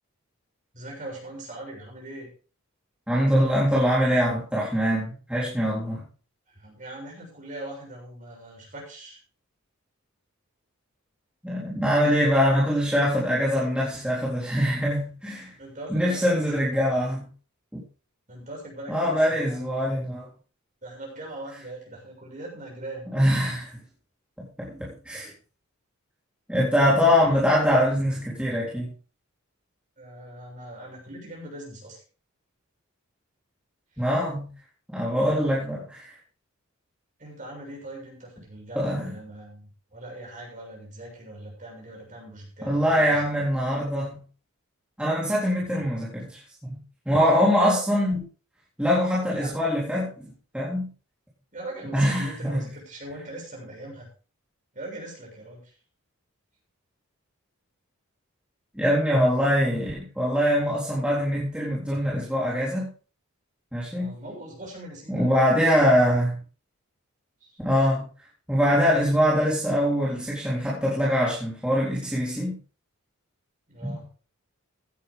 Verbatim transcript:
ازيك يا باشمهندس علي عامل ايه؟ الحمد لله. انت اللي عامل ايه يا عبد الرحمن؟ وحشني والله. يعني احنا في كلية واحدة وما شفتكش. نعمل ايه بقى؟ انا كل شويه اخد اجازه من نفسي اخد انت واخد اجازة نفسي من انزل سنة. الجامعه. انت واخد بالك اه، بقالك بقالي سنة. اسبوعين اه. ده احنا في جامعة واحدة يا اخي، ده احنا كلياتنا جيران. انت طبعا بتعدي على بيزنس كتير اكيد. آه، انا انا كليتي جنب بيزنس اصلا. اه، انا بقول لك بقى. انت عامل ايه طيب؟ انت في الجامعة ولا ما ولا اي حاجة، ولا بتذاكر ولا بتعمل ايه، ولا بتعمل بروجكتات والله ولا يا عم كويزات ولا ايه؟ النهارده انا من ساعه الميد ترم ما ذاكرتش الصراحة. هم اصلا لغوا حتى ليه يا الاسبوع عم؟ اللي فات. فاهم؟ يا راجل، من ساعة المتر ما ذاكرتش؟ هو انت لسه من ايامها؟ يا راجل اسلك يا راجل. يا ابني والله والله هم اصلا بعد الميد ترم ادولنا اسبوع اجازه. ماشي. اه، ما هو اسبوع شم النسيم ده. وبعدها اه وبعدها الاسبوع ده لسه اول سيكشن حتى اتلغى عشان حوار الاي سي بي سي. اه،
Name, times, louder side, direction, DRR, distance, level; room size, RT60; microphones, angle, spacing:
voice 1, 0.7-2.3 6.5-9.2 15.6-17.0 18.3-20.1 20.8-23.1 27.2-27.4 30.0-32.0 37.2-43.3 45.6-45.8 47.5-47.8 49.3-49.7 51.5-54.1 54.7-55.7 63.9-65.5 67.4-67.6 73.7-74.1, right 1 dB, 35° right, -1 dB, 6.9 m, -41 dB
voice 2, 3.1-6.0 11.4-15.5 15.9-17.3 17.7-17.8 18.9-20.3 23.1-23.8 24.4-25.3 26.5-28.9 34.0-34.5 34.9-36.1 38.8-39.1 42.6-44.1 45.0-46.8 47.1-48.2 48.8-50.9 51.9-52.7 58.8-62.9 63.7-64.1 65.1-66.4 67.6-68.1 68.5-72.6 73.8-74.0, equal, 5° right, -7 dB, 3.7 m, -23 dB
16.0 x 10.0 x 3.7 m, 0.37 s
head